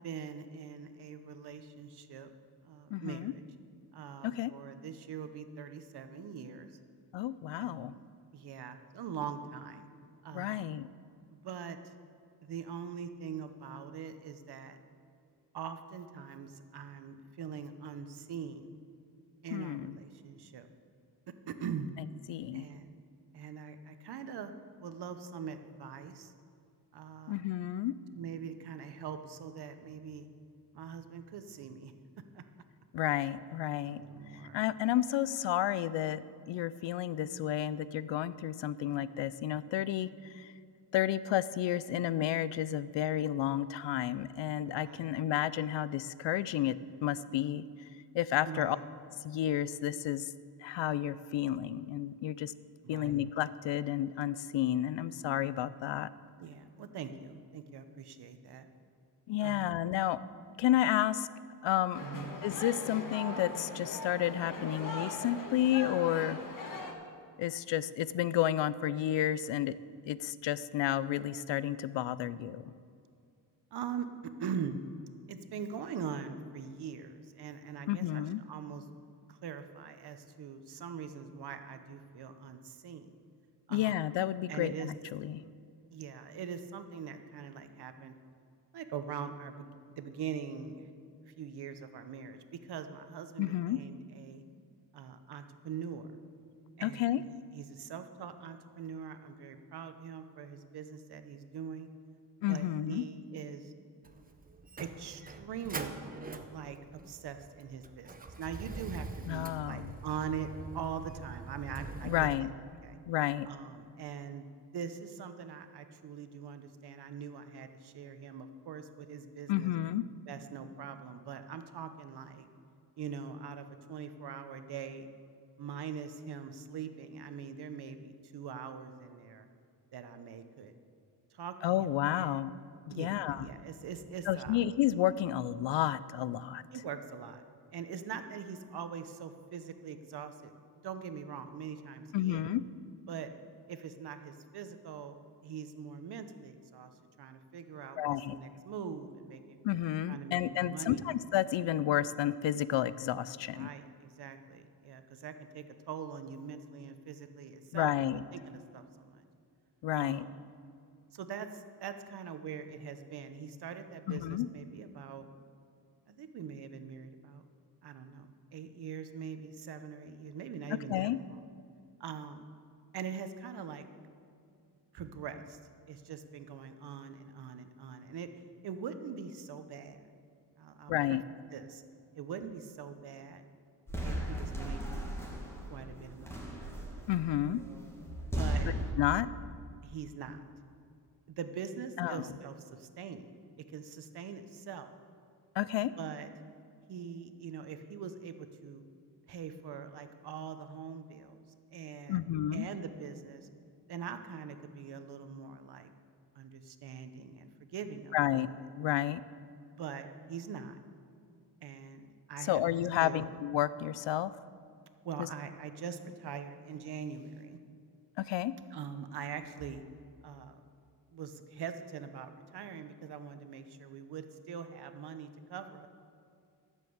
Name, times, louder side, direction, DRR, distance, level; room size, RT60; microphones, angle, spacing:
voice 1, 0.0-2.3 2.6-3.4 3.9-6.7 7.6-8.1 8.3-9.9 10.2-10.8 11.3-11.9 12.4-14.8 15.5-18.7 19.4-20.7 21.5-21.9 22.5-22.9 23.3-24.5 24.8-26.3 26.9-27.4 28.1-30.3 30.7-31.9 32.3-32.4 33.8-34.6 44.6-45.1 48.5-48.8 52.8-53.2 56.4-58.7 59.4-59.7 62.0-62.3 73.7-74.1 74.4-74.8 75.3-78.9 79.3-83.2 83.7-84.0 84.5-84.9 85.9-88.1 88.7-90.9 91.3-94.4 94.9-96.1 96.8-101.9 102.5-103.7 104.8-106.0 106.5-106.8 107.1-112.5 112.8-113.0 113.4-114.5 114.7-119.7 120.3-122.5 123.0-125.1 125.6-129.5 129.9-130.7 131.3-131.9 132.1-132.5 132.9-134.6 136.7-137.4 137.7-140.5 140.8-142.5 143.1-143.3 143.7-146.9 147.2-149.6 150.1-151.1 153.5-159.2 160.0-160.4 161.1-165.3 166.1-167.4 167.8-171.4 172.0-172.5 172.9-173.9 174.9-175.6 175.9-178.3 178.6-180.0 180.6-181.2 181.5-181.8 182.1-183.4 184.0-185.1 185.7-186.5 188.2-188.7 189.8-190.4 191.3-193.2 193.7-194.9 196.0-196.3 196.9-198.8 199.3-201.4 201.7-202.3 202.5-203.5 203.9-205.9 206.3-208.4 209.7-210.8 211.6-212.6 213.0-213.3 215.0-217.6 218.7-219.8 220.2-220.6 221.1-225.9, right 7 dB, 65° right, 9 dB, 0.9 m, -43 dB
voice 2, 2.9-3.3 4.2-4.5 7.1-7.9 10.3-10.9 19.5-19.9 22.3-22.6 27.3-28.0 32.9-34.0 34.5-40.1 40.3-40.5 40.9-47.7 48.1-48.8 49.2-50.3 50.6-52.5 52.9-56.1 59.3-60.2 60.6-61.3 61.6-62.0 62.4-66.4 67.4-69.7 70.1-72.7 77.9-78.4 83.7-85.4 93.4-93.8 96.8-97.2 102.4-103.0 109.3-109.9 112.0-112.5 113.1-113.5 119.5-120.0 131.6-132.5 132.9-133.5 134.3-136.6 142.1-142.6 148.0-148.4 149.6-153.7 157.7-158.2 159.8-160.2 164.1-164.5 170.9-171.2 180.9-181.2 187.1-187.6 189.0-189.3 192.0-192.2 195.6-195.9 202.1-202.7 208.1-208.5 208.8-209.2 212.4-214.4 218.2-218.5, left 12 dB, 90° left, 17 dB, 0.5 m, -31 dB
sound 1, 61.9-66.9, left 3 dB, 50° left, 1.4 m, -40 dB
Motor vehicle (road), 104.0-112.4, right 3 dB, 20° right, 0.7 m, -44 dB
sound 2, 183.9-188.9, equal, 5° left, 1.7 m, -37 dB
12.5 x 7.5 x 7.9 m, 2.4 s
wide cardioid pair, 160°, 42 cm